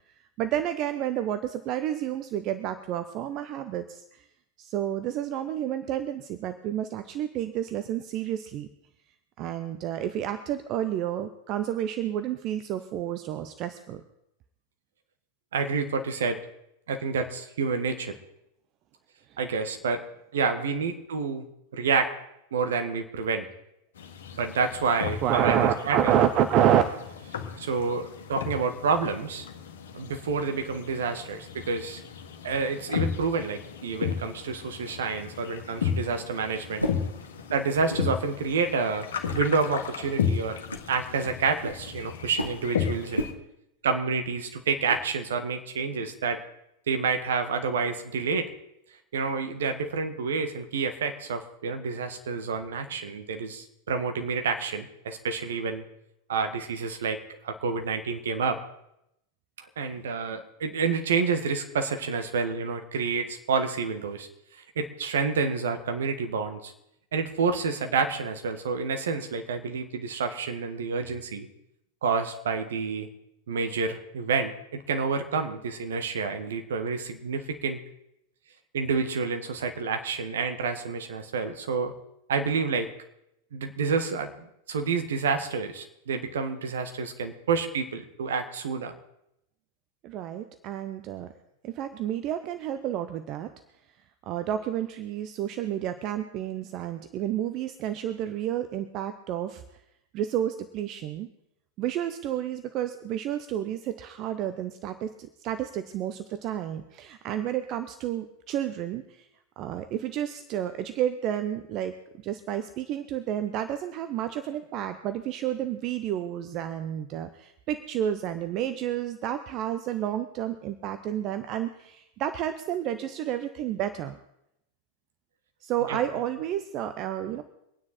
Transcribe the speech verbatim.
But then again, when the water supply resumes, we get back to our former habits. So, this is normal human tendency, but we must actually take this lesson seriously. And uh, if we acted earlier, conservation wouldn't feel so forced or stressful. I agree with what you said. I think that's human nature, I guess. But yeah, we need to react more than we prevent. But that's why awareness matters. So, talking about problems before they become disasters, because uh, it's even proven, like when it comes to social science or when it comes to disaster management, that disasters often create a window of opportunity or act as a catalyst, you know, pushing individuals and communities to take actions or make changes that they might have otherwise delayed. You know, there are different ways and key effects of you know disasters on action. There is promoting immediate action, especially when uh, diseases like uh, COVID nineteen came up, and uh, it, and it changes risk perception as well. You know, it creates policy windows, it strengthens our community bonds, and it forces adaptation as well. So in essence, like I believe the disruption and the urgency caused by the major event, it can overcome this inertia and lead to a very significant individual and societal action and transformation as well. So I believe like th- this is uh, so these disasters, they become disasters can push people to act sooner. Right. And uh, in fact, media can help a lot with that. Uh, documentaries, social media campaigns, and even movies can show the real impact of resource depletion. Visual stories, because visual stories hit harder than statist- statistics most of the time. And when it comes to children, uh, if you just uh, educate them, like just by speaking to them, that doesn't have much of an impact. But if you show them videos and uh, pictures and images, that has a long term impact in them. And that helps them register everything better. So I Yeah. always, uh, uh, you know,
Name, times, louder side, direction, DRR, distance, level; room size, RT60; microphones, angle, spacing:
voice 1, 0.4-4.2 4.6-8.7 9.4-14.0 19.3-19.4 25.2-26.8 90.0-91.3 91.6-93.5 94.3-99.6 100.1-101.3 101.8-109.3 109.6-124.2 125.6-127.4, right 10 dB, 40° right, 10 dB, 0.8 m, -30 dB
voice 2, 15.5-16.4 16.9-18.1 19.4-20.0 20.3-21.5 21.7-22.1 22.5-23.5 24.3-26.1 27.6-29.4 29.9-32.0 32.4-36.8 37.5-40.6 40.9-43.3 43.8-46.4 46.9-48.5 49.1-55.8 56.3-57.2 57.4-58.6 59.6-64.3 64.7-66.7 67.1-71.5 72.0-73.1 73.5-77.8 78.7-81.9 82.3-82.9 83.5-88.9 125.9-126.0, right 5 dB, 60° right, 6 dB, 1.7 m, -29 dB
sound 1, 24.0-43.3, left 7 dB, 65° left, 1.6 m, -34 dB
sound 2, 36.5-38.3 38.7-38.8 39.2-39.5 39.9-40.0 40.2-40.4 40.7-42.9 43.1-43.4 44.6-45.1 46.3-46.4, equal, 90° right, 1.5 m, -35 dB
24.5 x 9.7 x 4.3 m, 0.80 s
figure-of-eight pair, 90°, 0 cm